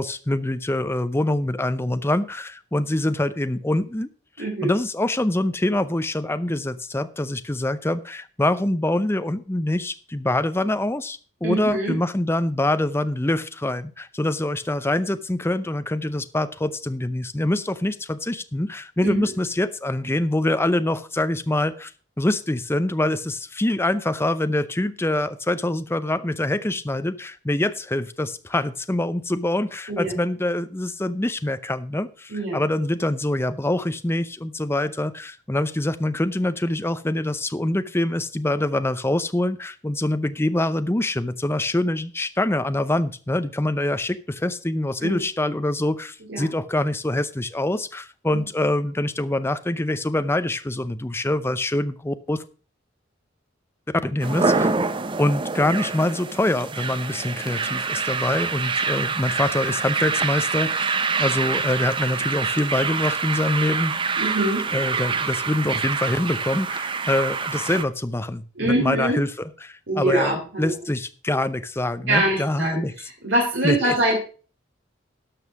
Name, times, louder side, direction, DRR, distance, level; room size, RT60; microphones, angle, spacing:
voice 1, 0.0-4.1 4.4-21.9 22.2-52.4 54.0-54.7 55.2-63.9 64.7-72.9 73.6-73.9, left 1 dB, 15° left, 12 dB, 0.6 m, -25 dB
voice 2, 4.4-4.7 11.4-12.0 19.0-19.3 29.9-30.1 32.3-32.6 45.0-45.2 46.3-46.5 48.3-48.4 64.2-64.6 68.5-69.2 69.9-70.7 72.1-72.8 73.2-74.1, right 1 dB, 70° right, -2 dB, 3.4 m, -23 dB
sound 1, 54.2-67.8, right 4 dB, 25° right, 0.6 m, -26 dB
12.5 x 5.5 x 6.0 m, 0.38 s
head